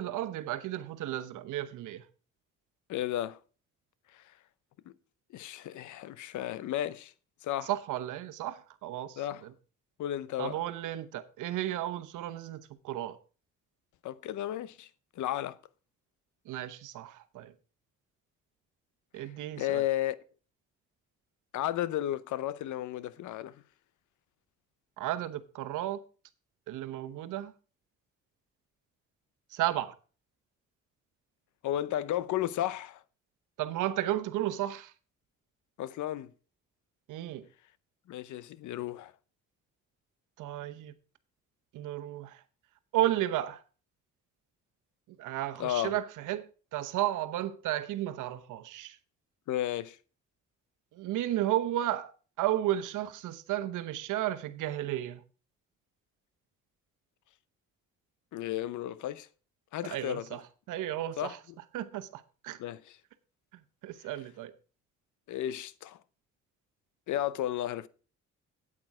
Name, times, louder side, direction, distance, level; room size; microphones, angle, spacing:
voice 1, 0.0-2.0 7.7-9.5 10.4-13.2 16.5-17.5 19.1-19.8 25.0-26.0 26.7-27.5 29.5-29.9 33.6-34.9 37.1-37.5 40.4-40.9 41.7-42.4 42.9-43.6 45.2-49.0 50.9-52.1 52.4-55.2 59.9-60.4 60.7-61.4 61.7-62.6 63.8-64.5, right 13 dB, 85° right, 1.1 m, -33 dB
voice 2, 2.9-3.4 4.1-4.2 5.3-7.1 7.4-7.7 9.2-9.4 10.0-10.6 14.0-14.9 15.2-15.6 19.2-19.3 19.6-20.2 21.5-23.6 31.6-33.0 35.8-36.3 38.1-39.1 45.6-45.9 49.5-50.0 58.3-59.3 59.7-60.3 61.2-61.3 62.6-63.0 65.3-66.0 67.1-67.9, left 12 dB, 75° left, 0.8 m, -33 dB
8.8 x 8.8 x 4.8 m
cardioid pair, 90°, 30 cm